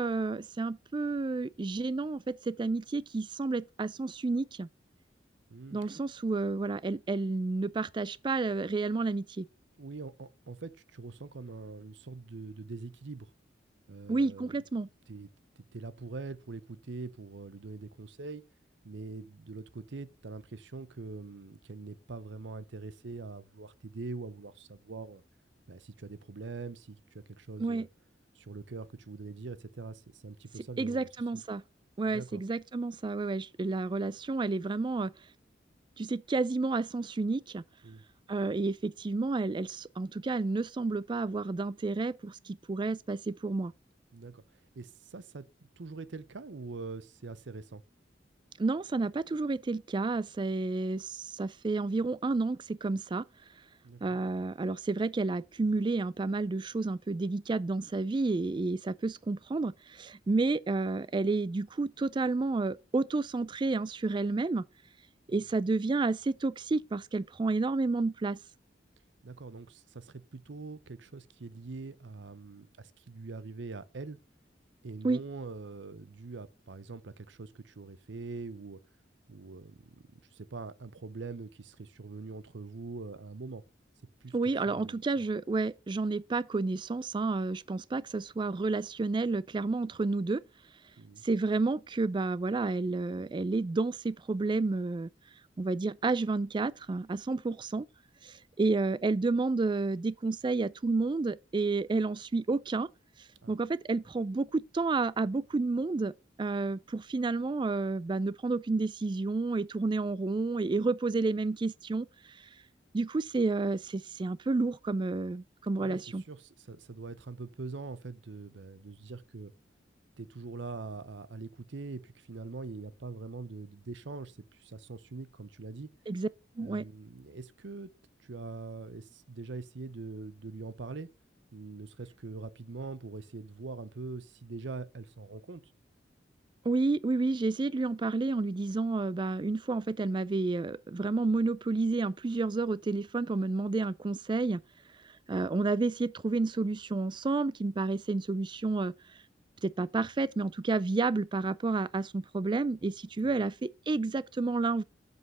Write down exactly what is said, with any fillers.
heu, c'est un peu gênant, en fait, cette amitié qui semble être à sens unique, dans le Mmh. sens où, heu, voilà, elle elle ne partage pas, heu, réellement l'amitié. Oui, en en en fait, tu tu ressens comme un une sorte de de déséquilibre. Oui, Heu, complètement. tu es tu es là pour elle, pour l'écouter, pour, heu, lui donner des conseils, mais de l'autre côté, tu as l'impression que, mmh, qu'elle n'est pas vraiment intéressée à vouloir t'aider ou à vouloir savoir, heu, bah, si tu as des problèmes, si tu as quelque chose, heu, Ouais, sur le cœur que tu voudrais dire et cetera. C'est c'est un petit peu c'est ça le le exactement souci? ça. Ouais, c'est D'accord. exactement ça. Ouais, ouais, j la relation, elle est vraiment, heu, tu sais, quasiment à sens unique, Mmh. heu et effectivement, elle elle s en tout cas, elle ne semble pas avoir d'intérêt pour ce qui pourrait se passer pour moi. D'accord, et ça, ça a toujours été le cas ou, heu, c'est assez récent? Non, ça n'a pas toujours été le cas, c'est ça fait environ un an que c'est comme ça. Heu, D'accord. alors c'est vrai qu'elle a cumulé, hein, pas mal de choses un peu délicates dans sa vie et et ça peut se comprendre, mais heu, elle est du coup totalement, heu, auto-centrée, hein, sur elle-même et Mmh. ça devient assez toxique parce qu'elle prend énormément de place. D'accord, donc ça serait plutôt quelque chose qui est lié à, mmh, à ce qui lui est arrivé à elle et Oui, non, heu, dû à, par exemple, à quelque chose que tu aurais fait ou, ou, hem, je sais pas, un un problème qui serait survenu entre vous, heu, à un moment? C'est plus oui, quelque alors chose en tout cas, d'accord. je ouais, j'en ai pas connaissance, hein, heu, je pense pas que ça soit relationnel, heu, clairement entre nous deux. Mmh. C'est vraiment que, bah, voilà, elle, heu, elle est dans ses problèmes, heu, on va dire H vingt-quatre à cent pour cent et heu, elle demande, heu, des conseils à tout le monde et elle en suit aucun. Ah. Donc en fait, elle prend beaucoup de temps à à beaucoup de monde, heu, pour finalement, heu, bah, ne prendre aucune décision et tourner en rond et et reposer les mêmes questions. Du coup, c'est, heu, c'est c'est un peu lourd comme, heu, comme Oui, c'est relation. sûr, ç ça ça doit être un peu pesant, en fait, de, bah, de se dire que tu es toujours là à à à l'écouter et puis que finalement il y a pas vraiment de de d'échange, c'est plus à sens unique comme tu l'as dit. Exactement, ouais. Hem, est-ce que t tu as ess déjà essayé de de lui en parler? Ne serait-ce que rapidement pour essayer de voir un peu si déjà elle s'en rend compte? Oui, oui, oui, j'ai essayé de lui en parler en lui disant, heu, bah, une fois, en fait, elle m'avait, heu, vraiment monopolisé, hein, plusieurs heures au téléphone pour me demander un conseil. Heu, on avait essayé de trouver une solution ensemble qui me paraissait une solution, heu, peut-être pas parfaite, mais en tout cas viable par rapport à à son problème et si tu veux, elle a fait exactement l'inverse.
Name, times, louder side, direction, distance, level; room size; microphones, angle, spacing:
voice 1, 0.0-4.7 5.7-9.5 14.1-14.9 27.6-27.9 30.8-31.6 32.0-35.1 36.0-37.6 38.3-43.7 48.6-53.2 54.0-64.6 65.3-68.4 75.0-75.2 84.3-90.4 91.2-95.1 95.6-97.9 98.2-102.9 103.5-106.1 106.4-112.1 112.9-116.2 126.1-126.3 126.6-126.8 136.6-144.6 145.3-148.9 149.6-154.8, right 3 dB, 25° right, 0.3 m, -30 dB
voice 2, 5.5-5.9 9.8-13.3 13.9-14.6 15.1-15.3 15.7-18.4 18.8-25.2 25.7-27.9 28.3-31.4 32.1-32.4 37.8-38.0 44.1-44.4 44.8-45.5 45.8-47.8 53.8-54.2 69.2-74.2 74.8-78.8 79.3-83.6 84.2-85.2 91.0-91.2 103.4-103.5 115.8-116.0 116.3-119.5 120.2-125.9 126.6-127.9 128.2-131.1 131.5-135.6 153.2-153.4, right 3 dB, 80° right, 0.7 m, -43 dB
7.9 x 5.5 x 5.5 m
head